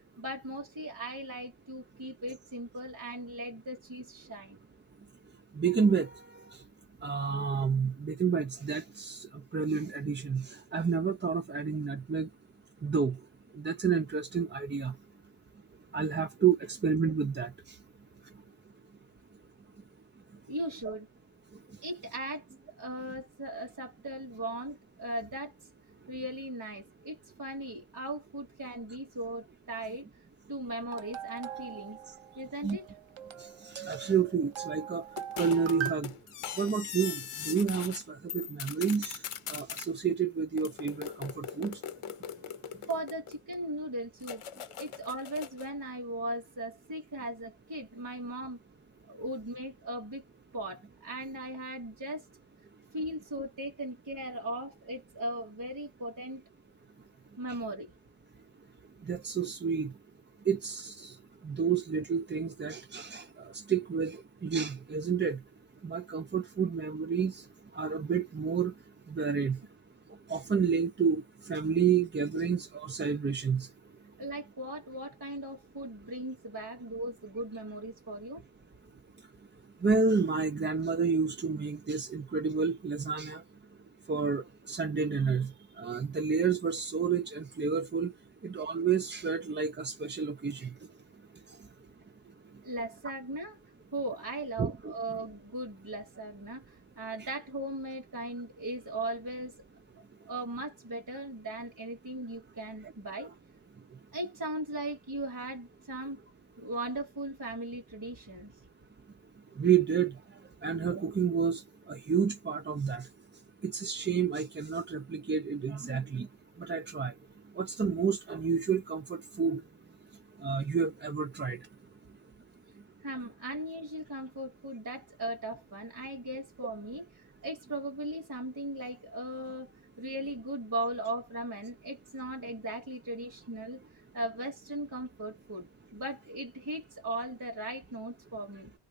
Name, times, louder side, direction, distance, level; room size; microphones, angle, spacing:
voice 1, 0.2-4.6 20.5-21.1 21.8-22.4 22.8-25.5 26.1-30.0 30.5-32.0 32.4-32.9 42.9-44.4 44.8-48.6 49.1-50.2 50.5-52.3 52.9-56.4 57.4-57.9 74.2-78.4 92.6-93.6 93.9-99.5 100.3-103.3 104.1-106.2 106.6-108.5 123.0-129.7 130.0-138.7, right 1 dB, 40° right, 1.1 m, -38 dB
voice 2, 5.6-6.1 7.0-9.3 9.5-12.3 12.8-13.2 13.5-14.9 15.9-17.5 32.6-32.8 33.4-35.0 35.4-36.1 36.6-39.2 39.5-41.8 59.1-59.9 60.5-61.2 61.4-63.2 63.5-65.4 65.8-67.4 67.8-68.7 69.1-69.6 70.3-73.7 79.8-83.4 84.1-85.5 85.8-88.1 88.4-90.7 94.6-94.9 109.6-110.1 110.6-111.6 111.9-113.1 113.6-116.3 116.6-117.1 117.6-119.6 120.4-121.6, right 6 dB, 25° right, 0.4 m, -30 dB
sound 1, 30.9-36.0, right 10 dB, 65° right, 0.6 m, -41 dB
sound 2, 35.2-38.0 38.3-39.9 40.6-43.5 44.2-45.7, left 9 dB, 85° left, 0.6 m, -41 dB
2.5 x 2.4 x 2.9 m
wide cardioid pair, 45°, 49 cm